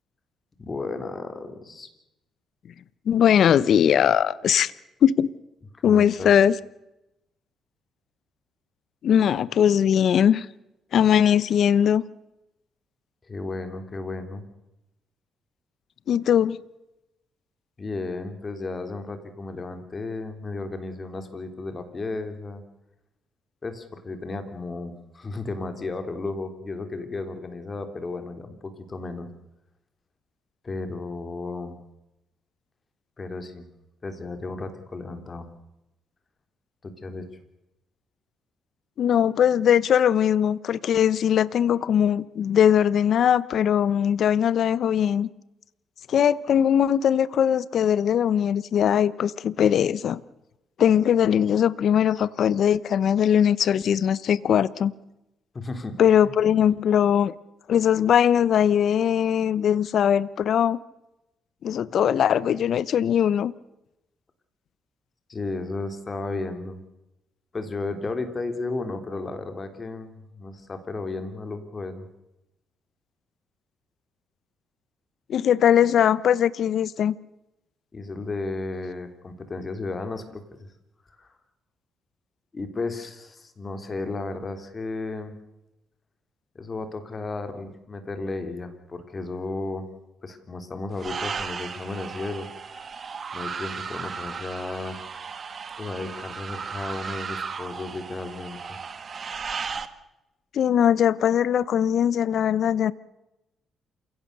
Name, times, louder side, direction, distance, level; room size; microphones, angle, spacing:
voice 1, 0.6-1.9 5.7-6.4 13.3-14.4 17.8-22.6 23.6-29.3 30.6-31.7 33.2-33.7 34.0-35.5 36.8-37.2 55.5-56.0 56.3-56.4 65.3-66.8 67.5-72.1 77.9-80.7 81.2-81.3 82.5-85.3 86.6-89.9 90.2-92.9 93.3-95.0 95.8-98.8, left 3 dB, 35° left, 3.5 m, -34 dB
voice 2, 3.1-4.7 5.0-5.3 5.8-6.5 9.0-10.5 10.9-12.0 16.1-16.6 39.0-45.3 46.1-50.2 50.8-54.9 56.0-57.3 57.7-60.8 61.6-63.5 75.3-77.1 100.5-102.9, left 9 dB, 65° left, 0.7 m, -20 dB
sound 1, 91.0-99.9, right 5 dB, 45° right, 1.6 m, -35 dB
28.0 x 16.5 x 6.8 m
cardioid pair, 90°, 0 cm